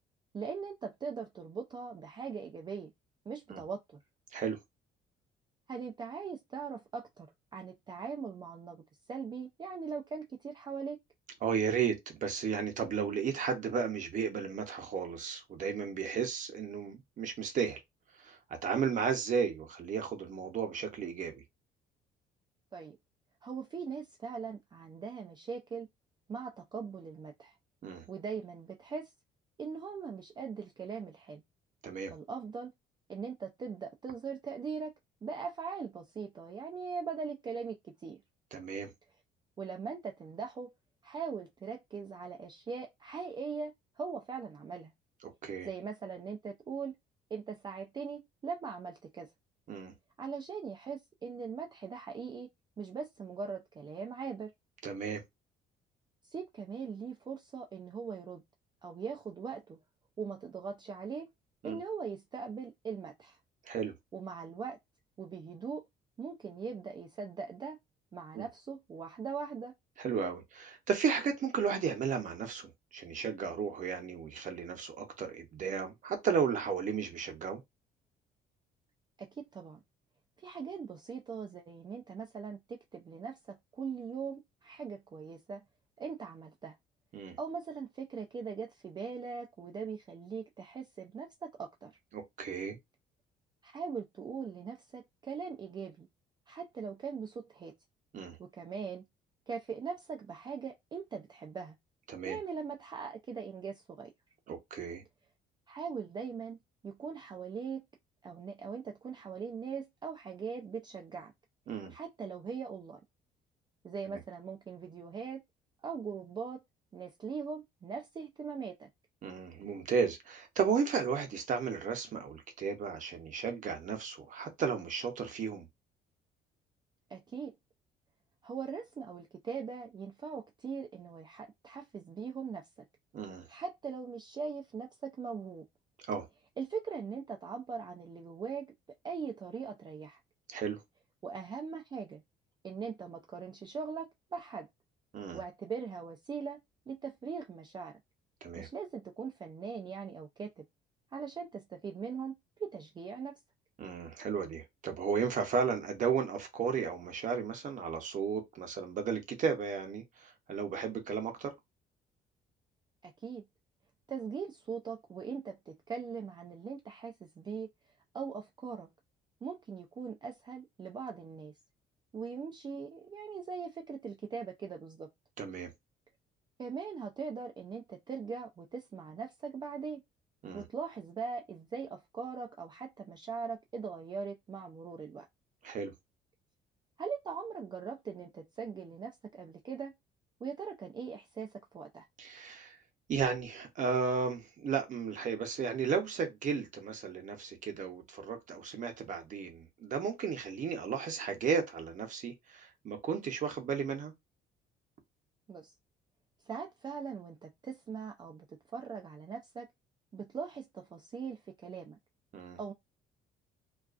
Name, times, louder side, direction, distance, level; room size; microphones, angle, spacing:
voice 1, 0.3-2.9 3.3-4.0 5.7-7.3 7.5-11.0 22.7-23.0 23.4-25.9 26.3-27.5 28.1-29.1 29.6-31.4 32.1-32.7 33.1-34.9 35.2-38.2 39.6-40.7 41.0-44.9 45.6-46.9 47.3-49.3 50.2-52.5 52.8-54.5 56.3-58.4 58.8-59.8 60.2-61.3 61.6-63.4 64.1-64.8 65.2-65.8 66.2-67.8 68.1-69.7 79.2-79.8 80.4-85.6 86.0-86.8 87.4-91.9 93.6-96.1 96.5-97.7 98.4-99.0 99.5-101.8 102.2-104.1 105.7-106.6 106.8-107.8 108.2-111.3 111.9-113.0 113.8-115.4 115.8-116.6 116.9-118.9 127.1-127.5 128.4-132.9 133.5-135.6 136.6-138.7 139.0-140.2 141.2-142.2 142.6-144.7 145.3-146.6 146.9-147.9 148.6-150.6 151.1-152.3 152.6-153.4 163.0-163.4 164.1-167.7 168.1-168.9 169.4-171.5 172.1-175.1 176.6-180.0 180.5-185.3 187.0-189.9 190.4-192.0 205.5-205.7 206.5-208.5 208.7-209.7 210.1-212.0 212.6-212.7, right 6 dB, 25° right, 0.3 m, -41 dB
voice 2, 11.4-17.8 18.2-21.4 27.8-28.0 31.8-32.1 38.5-38.9 45.4-45.7 49.7-49.9 54.8-55.2 61.6-61.8 63.7-63.9 68.3-68.4 70.0-77.6 87.1-87.4 92.1-92.8 98.1-98.4 102.1-102.4 104.5-105.0 111.7-111.9 114.1-114.2 119.2-125.7 133.1-133.5 136.1-136.3 140.5-140.8 145.1-145.4 148.4-148.7 153.8-161.5 175.4-175.7 180.4-180.6 185.6-185.9 192.2-192.8 193.1-204.1 212.3-212.6, right 6 dB, 50° right, 0.7 m, -34 dB
2.4 x 2.2 x 2.4 m
cardioid pair, 110°, 17 cm